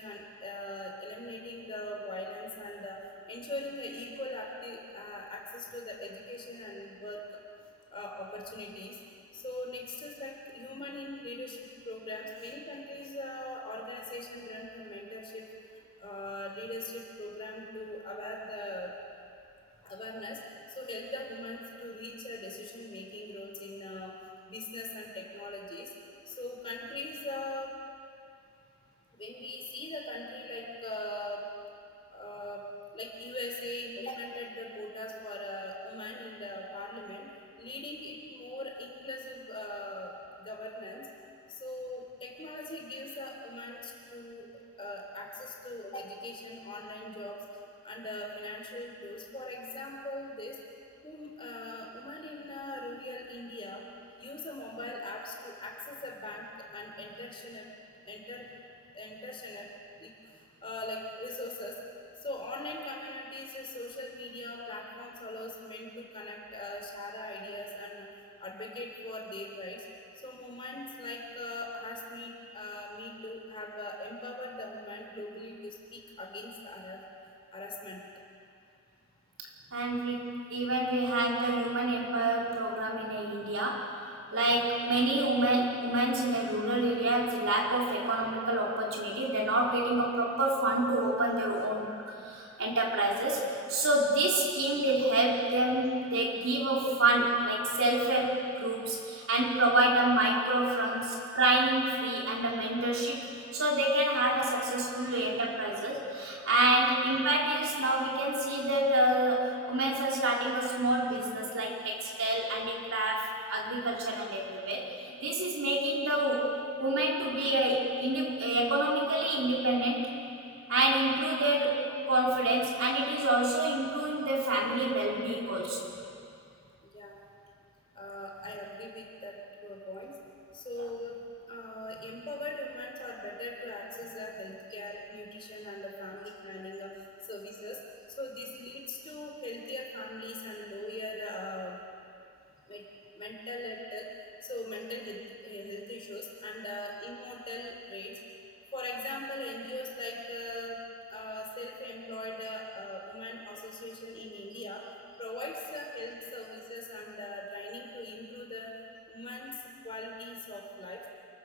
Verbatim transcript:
and uh, eliminating the violence and uh, ensuring the equal acti- uh, access to the education and work uh, opportunities. So next is like human in leadership programs. Many countries uh, organization run the mentorship uh, leadership program to aware the awareness, so help the women to reach uh, decision making roles in uh, business and technologies. So countries uh, when we see the country like uh, uh, like U S A implemented the quotas for uh, women in the parliament, leading it more inclusive uh, governance. So technology gives a women to uh, access to education, online jobs, and uh, financial tools. For example, this whom, uh, women in uh, rural India use a mobile apps to access a bank and international enter international uh, like resources. So online communities and social media platforms allows men to connect, uh, share ideas, and advocate for their rights. So movements like uh, has me, uh, me to have uh, empowered the women globally to speak against har- harassment. And we, even we have the human empowerment program in uh, India. Like many women, women in a rural areas, the lack of economical opportunity, they're not getting a proper fund to open their own enterprises. So this scheme will help them. They give a fund like self-help groups and provide a microfinance, training free and a mentorship, so they can have a successful enterprises. And impact is now we can see that uh, women are starting a small business like textile, handicraft, agriculture, and everywhere. This is making the women to be uh, inde- economically independent and improve their confidence, and it is also improving their family well-being also. Yeah, uh, I agree with that your points. So, uh, empowered women are better to access the healthcare, nutrition, and the family planning uh, services. So, this leads to healthier families and lower uh, met- mental health, so mental health, uh, health issues and uh, immortal rates. For example, N G Os like uh, uh, Self-Employed uh, uh, Women Association in India provides uh, health services and uh, training to improve the women's qualities of life.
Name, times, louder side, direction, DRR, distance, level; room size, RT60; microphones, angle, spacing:
voice 1, 0.0-3.0 3.3-7.2 7.9-9.0 9.3-15.4 16.0-18.9 19.8-20.4 20.8-24.1 24.5-25.9 26.3-27.8 29.2-31.4 32.1-32.6 32.9-37.3 37.6-40.1 40.4-41.1 41.5-44.5 44.8-47.4 47.8-50.6 51.0-53.8 54.2-56.4 56.7-57.6 58.1-58.4 58.9-59.7 60.0-60.1 60.6-61.7 62.2-68.1 68.4-69.8 70.2-77.0 77.5-78.0 126.9-127.2 128.0-129.4 129.6-130.1 130.5-131.1 131.5-136.9 137.3-137.8 138.2-141.8 142.7-142.8 143.2-144.1 144.4-148.1 148.7-150.8 151.1-154.8 155.2-158.7 159.1-159.6 159.8-161.0, left 1 dB, 25° left, 0 dB, 3.9 m, -41 dB
voice 2, 79.7-83.9 84.3-103.2 103.5-116.5 116.8-120.1 120.7-121.8 122.1-125.9, right 1 dB, 70° right, -2 dB, 4.6 m, -28 dB
28.0 x 23.5 x 6.6 m, 2.5 s
head